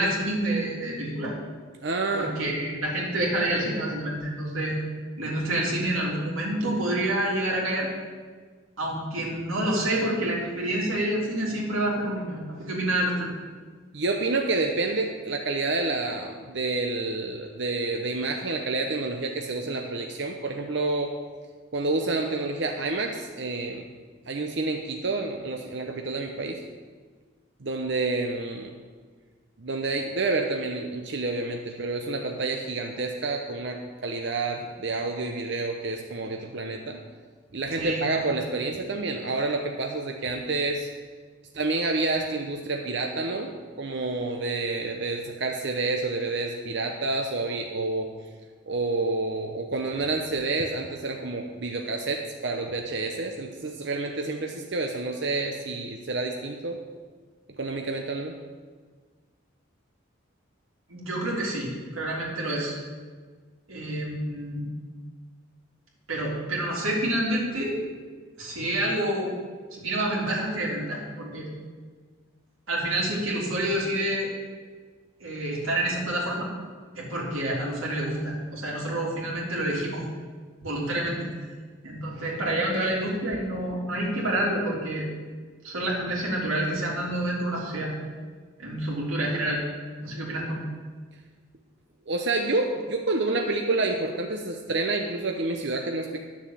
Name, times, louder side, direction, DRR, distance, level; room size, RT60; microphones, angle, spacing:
voice 1, 0.0-1.4 2.1-4.8 5.2-7.9 8.8-13.3 37.7-38.3 60.9-62.7 63.7-64.7 66.1-67.8 68.4-69.3 69.7-71.5 72.7-74.3 75.2-76.5 76.9-80.0 80.6-81.3 81.8-85.0 85.6-87.9 88.6-89.6 90.0-90.6, right 1 dB, 80° right, -3 dB, 3.2 m, -28 dB
voice 2, 1.8-2.3 13.9-21.1 21.7-23.9 24.3-26.6 27.6-28.7 29.6-37.0 37.5-40.9 41.5-43.5 43.8-48.1 48.7-56.8 57.6-58.4 92.1-96.2, right 3 dB, 55° right, 3 dB, 0.8 m, -29 dB
10.5 x 7.2 x 7.5 m, 1.5 s
head